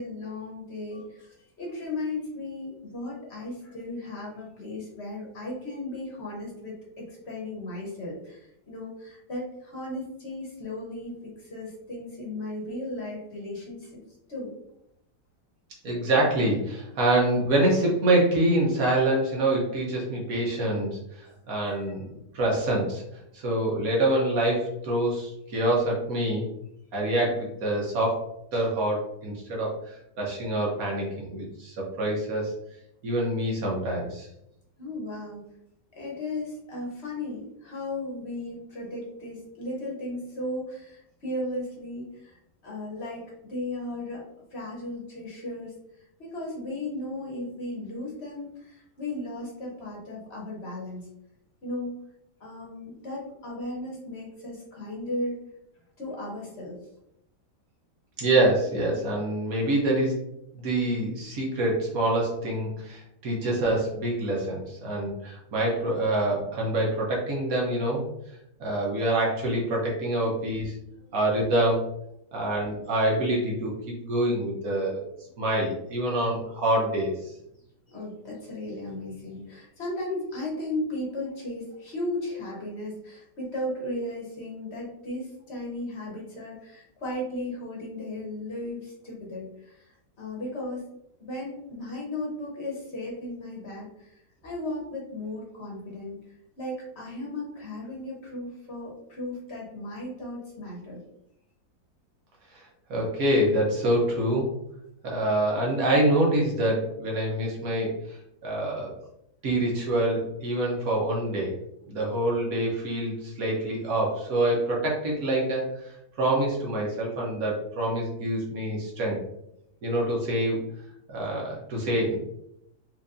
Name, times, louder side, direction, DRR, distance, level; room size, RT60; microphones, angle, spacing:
voice 1, 0.0-13.9 14.3-14.5 21.2-21.3 21.6-22.0 34.8-35.4 35.9-44.2 44.5-45.7 46.2-51.1 51.6-51.9 52.4-55.4 56.0-56.8 71.0-71.1 77.9-90.8 91.2-96.2 96.6-101.0, left 1 dB, 45° left, -3 dB, 1.0 m, -36 dB
voice 2, 15.8-23.0 23.3-26.4 26.9-28.2 28.5-32.5 33.0-34.3 58.2-60.1 60.5-68.0 68.6-70.7 71.1-71.9 72.3-75.0 75.4-77.1 102.5-102.6 102.9-104.5 105.0-108.2 108.4-108.9 109.4-111.5 111.9-115.9 116.2-119.2 119.8-120.7 121.1-122.2, right 1 dB, 60° right, -3 dB, 1.3 m, -26 dB
4.5 x 2.6 x 2.5 m, 0.80 s
omnidirectional pair, 1.8 m